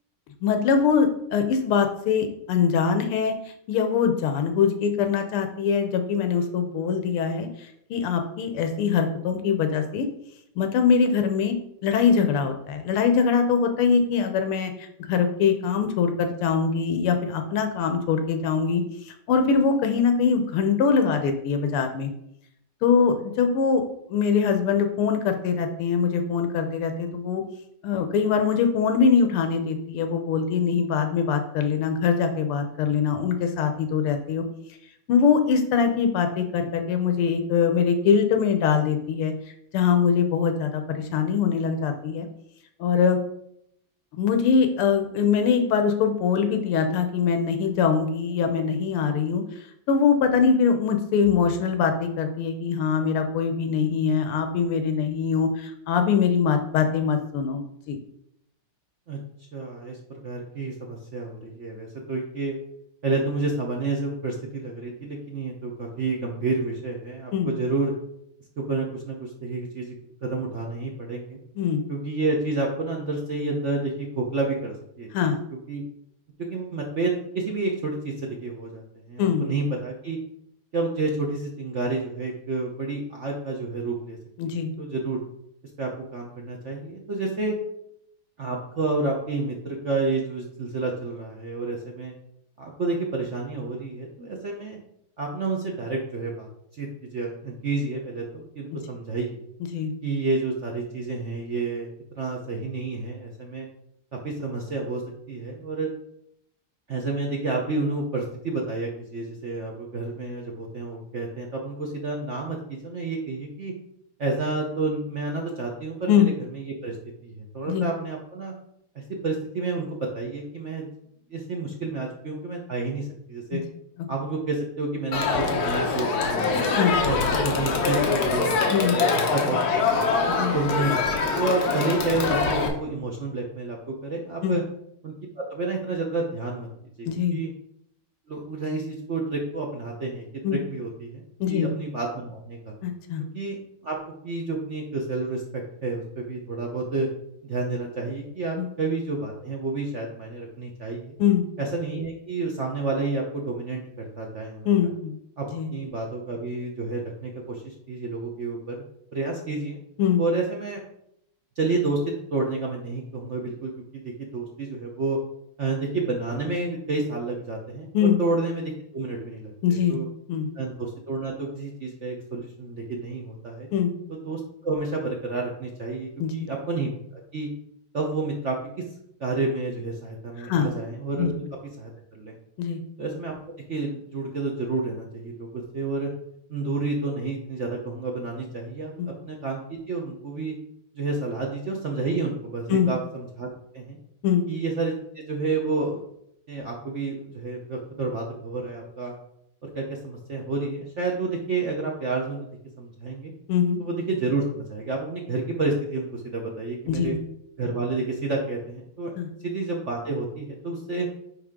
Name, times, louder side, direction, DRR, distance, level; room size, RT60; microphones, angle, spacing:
voice 1, 0.4-3.3 3.7-10.1 10.6-11.6 11.8-22.1 22.8-23.8 24.1-27.4 27.8-34.4 35.1-39.3 39.7-42.3 42.8-43.2 44.2-49.4 49.9-58.0 67.3-67.5 71.6-71.8 75.1-75.4 79.2-79.5 84.4-84.7 99.7-99.9 116.1-116.3 117.7-117.9 123.5-123.6 126.8-127.0 128.7-129.0 130.3-130.5 134.4-134.6 137.1-137.4 140.4-140.6 141.4-141.7 142.8-143.2 148.6-148.7 151.2-151.5 154.6-155.2 155.5-155.7 160.0-160.2 167.9-168.2 169.6-170.0 170.3-170.5 173.7-173.9 176.2-176.5 180.4-180.7 181.2-181.3 182.6-182.8 189.0-189.1 192.7-192.9 194.2-194.5 203.5-203.8 206.9-207.2 209.1-209.3, left 6 dB, 80° left, 6 dB, 1.7 m, -23 dB
voice 2, 59.5-60.0 60.2-62.6 63.0-67.9 68.6-69.9 70.2-71.4 71.9-75.3 75.7-75.8 76.5-80.2 80.7-84.2 84.8-85.2 85.8-87.6 88.4-92.1 92.6-94.8 95.2-96.5 96.8-99.4 100.0-101.9 102.2-103.7 104.2-105.0 105.3-105.9 106.9-113.7 114.2-116.2 116.5-117.0 117.2-118.5 118.9-120.9 121.3-123.6 124.1-126.6 127.0-130.1 130.5-134.6 135.0-136.7 137.0-137.5 138.3-140.2 140.5-142.7 143.3-143.6 143.8-144.0 144.2-147.1 147.4-151.2 151.6-154.7 155.4-158.8 159.1-159.8 160.2-160.8 161.6-165.2 165.6-170.1 170.6-173.7 174.2-177.5 177.9-178.6 179.2-181.4 181.8-182.4 183.0-183.3 183.7-186.1 186.5-188.9 189.2-190.5 190.9-193.5 193.7-194.0 194.5-196.0 196.5-199.1 199.6-202.5 202.8-203.3 203.8-207.1 207.6-209.1 209.4-211.1, right 3 dB, 65° right, -1 dB, 0.7 m, -30 dB
Crowd, 125.1-132.7, left 4 dB, 55° left, 1.2 m, -24 dB
9.8 x 3.4 x 3.7 m, 0.75 s
omnidirectional pair, 2.4 m